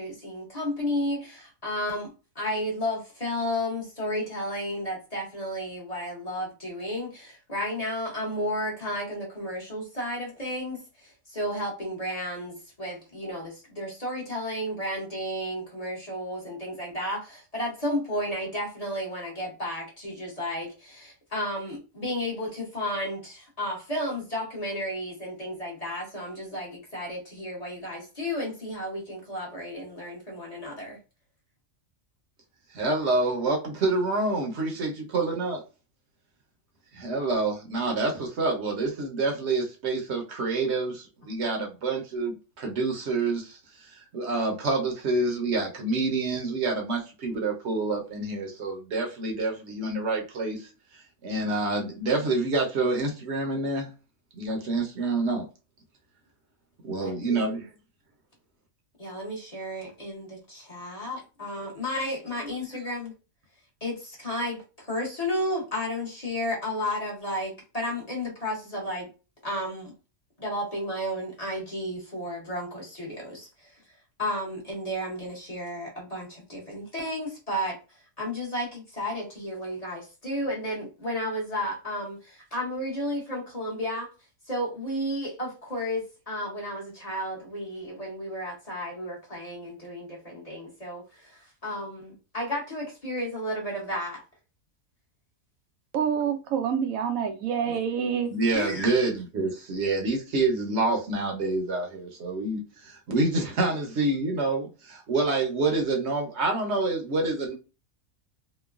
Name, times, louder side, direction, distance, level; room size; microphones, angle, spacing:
voice 1, 0.0-31.0 56.9-57.6 59.0-63.1 63.8-69.1 69.4-69.9 70.4-73.7 74.2-77.8 78.2-84.1 84.5-94.2 98.5-98.9, left 1 dB, 30° left, 0.9 m, -33 dB
voice 2, 32.7-35.6 36.9-53.9 54.3-55.4 56.8-57.6 97.6-97.8 98.3-107.5, right 3 dB, 60° right, 0.9 m, -27 dB
voice 3, 95.9-98.3, right 7 dB, 90° right, 1.0 m, -27 dB
3.0 x 2.2 x 2.3 m
omnidirectional pair, 1.4 m